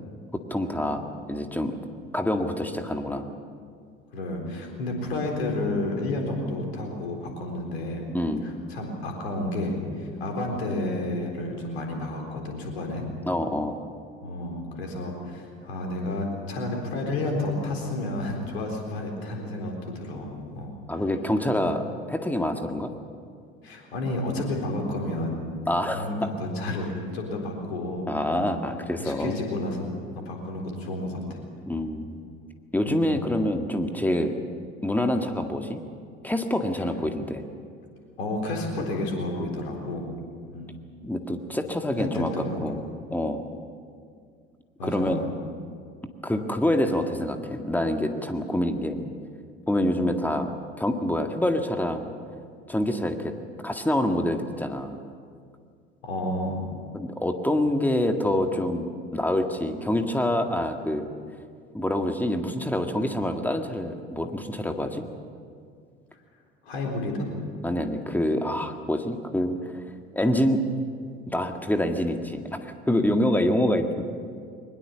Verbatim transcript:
보통 다 이제 좀 가벼운 것부터 시작하는구나. 그래. 근데 프라이드를 일 년 정도 타고 바꿨는데 음. 참 아까운 게 아반떼를 좀 많이 박았거든 초반에. 어, 어. 어, 그래서 아 내가 차라리 프라이드 일 년 더 탔으면 좋았을 뻔했다는 생각도 들어. 어. 아, 그게 경차라 혜택이 많아서 그런가? 아니 어차피 박을 거면 아, 어떤 차를 좀 더 받고 아, 아, 그래서. 익숙해지고 나서 바꾸는 것도 좋은 것 같아. 음. 요즘에 그러면 좀 제일 무난한 차가 뭐지? 캐스퍼 괜찮아 보이던데. 어 캐스퍼 되게 좋아 보이더라고. 근데 또 새 차 사기엔 좀 혜택도 아깝고. 많고. 어. 맞아. 그러면 그 그거에 대해서 어떻게 생각해? 나는 이게 참 고민인 게 보면 요즘에 다 경, 뭐야 휘발유 차랑 전기차 이렇게 같이 나오는 모델들 있잖아. 어 근데 어떤 게 더 좀 나을지 경유차 아 그 뭐라고 그러지? 이게 무슨 차라고 전기차 말고 다른 차를 뭐 무슨 차라고 하지? 하이브리드? 아니 아니 그 아 뭐지? 그 엔진 나 두 개 다 엔진이 있지. 그 용어가 용어가 있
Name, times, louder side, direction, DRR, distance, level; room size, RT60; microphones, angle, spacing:
voice 1, 0.3-1.7 2.1-3.3 8.1-8.4 13.3-13.8 20.9-22.9 25.7-26.3 28.1-29.4 31.7-32.2 32.7-34.3 34.8-35.8 36.2-37.4 41.0-42.8 43.1-43.4 44.8-45.2 46.2-49.0 49.7-50.5 50.8-52.1 52.7-53.3 53.6-55.0 56.9-61.1 61.7-65.0 67.6-69.8 70.1-70.6 71.3-74.0, left 1 dB, 5° left, 5 dB, 1.9 m, -26 dB
voice 2, 4.1-8.1 8.4-13.1 14.2-20.7 23.6-25.4 25.9-28.5 29.0-31.4 32.9-33.0 38.2-40.1 40.5-40.7 42.0-42.6 44.8-45.3 56.0-56.6 66.6-67.4, left 2 dB, 70° left, 1 dB, 4.0 m, -31 dB
21.5 x 20.5 x 7.1 m, 2.2 s
figure-of-eight pair, 65°, 32 cm